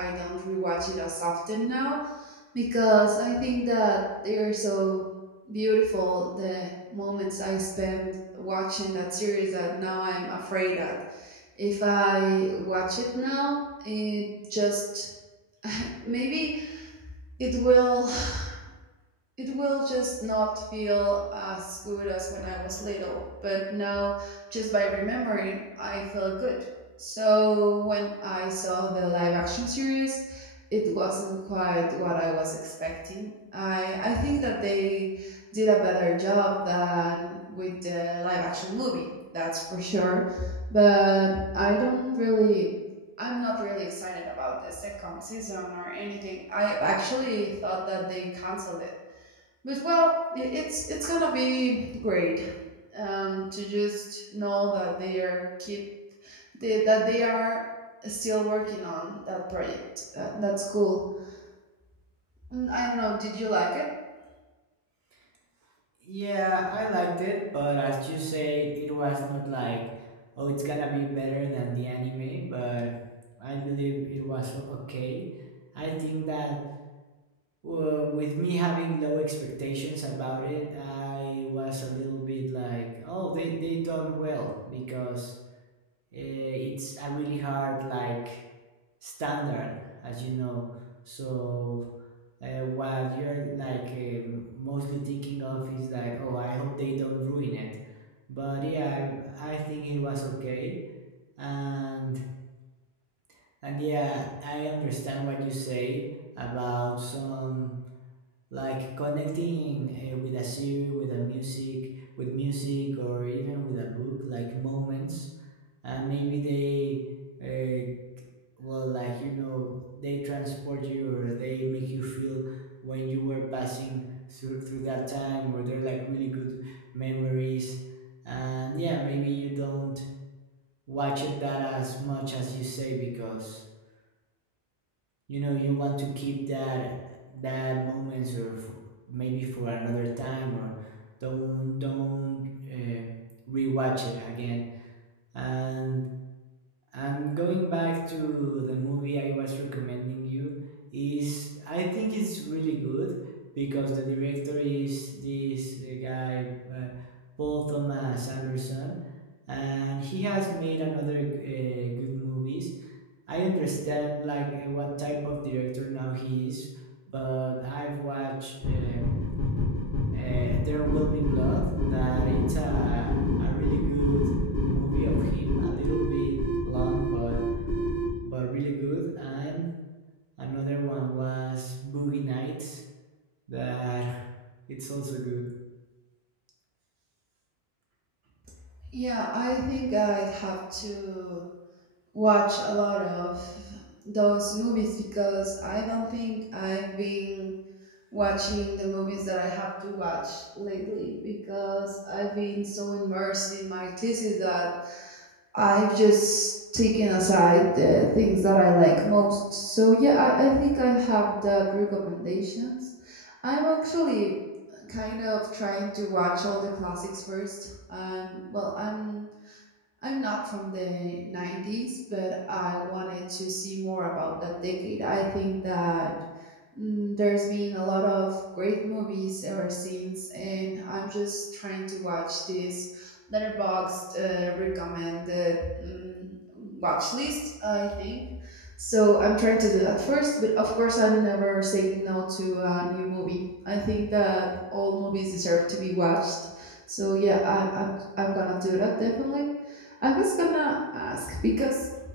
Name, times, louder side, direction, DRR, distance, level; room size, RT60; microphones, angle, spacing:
voice 1, 0.0-5.0 5.5-15.1 15.6-16.9 17.4-18.6 19.4-26.6 27.0-42.7 43.2-48.9 49.6-52.5 52.9-55.8 56.2-57.6 58.0-59.8 60.1-61.4 62.5-63.8 188.9-191.4 192.1-193.8 194.0-197.5 198.1-205.3 205.5-214.3 214.7-219.6 220.0-226.1 226.4-226.5 226.8-251.9, right 1 dB, 15° right, -3 dB, 0.3 m, -27 dB
voice 2, 66.0-70.1 70.4-72.9 73.4-75.2 75.7-76.6 77.6-85.3 86.1-88.4 89.0-90.6 91.1-91.9 92.4-97.7 98.3-100.7 101.4-102.2 103.6-106.0 106.4-107.7 108.5-115.3 115.8-117.0 117.4-117.9 118.6-124.0 124.3-127.8 128.2-130.1 130.9-133.6 135.3-138.7 139.1-140.9 141.2-143.1 143.5-144.9 145.3-146.0 146.9-150.5 150.9-153.1 153.6-157.1 157.4-158.9 159.5-162.9 163.3-166.7 167.1-169.1 170.1-174.3 174.6-176.4 176.6-177.4 178.2-179.7 180.4-182.8 183.5-184.3 184.7-185.4, right 3 dB, 70° right, 0 dB, 1.1 m, -31 dB
sound 1, 168.6-178.1, left 2 dB, 75° left, 1.2 m, -27 dB
4.4 x 4.3 x 2.7 m, 1.2 s
omnidirectional pair, 1.1 m